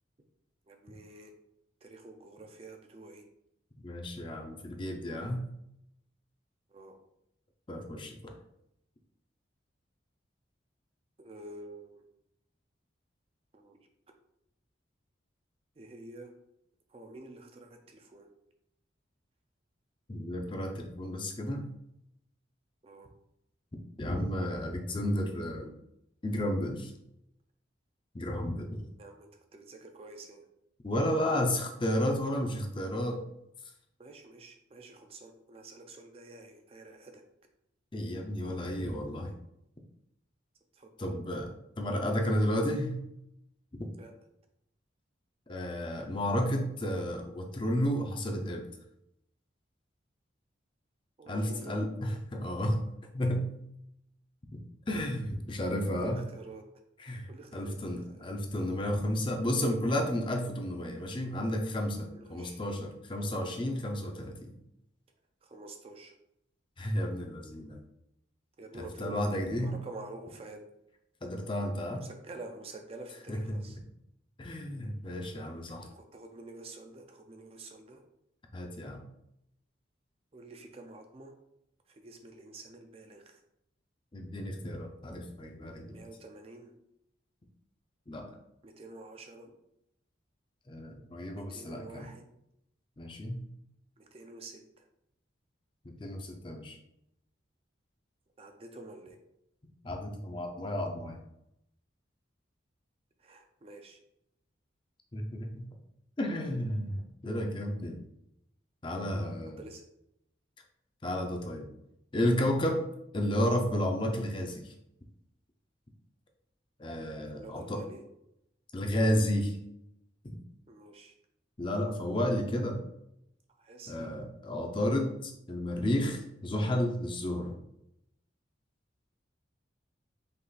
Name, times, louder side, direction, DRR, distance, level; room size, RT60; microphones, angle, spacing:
voice 1, 0.7-1.3 1.8-3.2 6.7-6.9 11.2-12.0 13.5-13.9 15.8-16.4 16.9-18.3 22.8-23.1 29.0-30.4 34.0-37.1 40.7-40.9 44.0-44.1 51.2-51.8 55.9-56.6 57.3-58.3 62.1-62.6 65.4-66.1 68.6-70.6 72.0-73.8 75.8-78.0 80.3-81.3 81.9-83.4 85.9-86.7 88.6-89.5 91.3-92.3 94.0-94.9 98.4-99.2 103.2-104.0 109.6-109.8 117.2-118.0 120.7-121.1 123.6-124.0, right 2 dB, 30° right, 4 dB, 0.4 m, -48 dB
voice 2, 3.8-5.4 7.7-8.3 20.1-21.7 24.0-25.7 26.2-26.9 28.1-28.7 30.8-33.2 37.9-39.3 41.0-41.5 41.8-43.0 45.5-48.7 51.3-52.8 53.1-53.5 54.9-56.2 57.0-64.5 66.8-67.8 68.7-69.8 71.2-72.1 73.3-73.6 74.4-75.9 78.5-79.0 84.1-86.1 88.1-88.3 90.7-92.1 93.0-93.4 95.8-96.8 99.8-101.2 105.1-105.7 106.2-108.0 108.8-109.6 111.0-111.7 112.1-112.8 113.1-114.7 116.8-117.8 118.7-119.6 121.6-122.8 123.9-127.6, left 1 dB, 25° left, 3 dB, 0.5 m, -32 dB
5.3 x 2.5 x 4.0 m, 0.80 s
head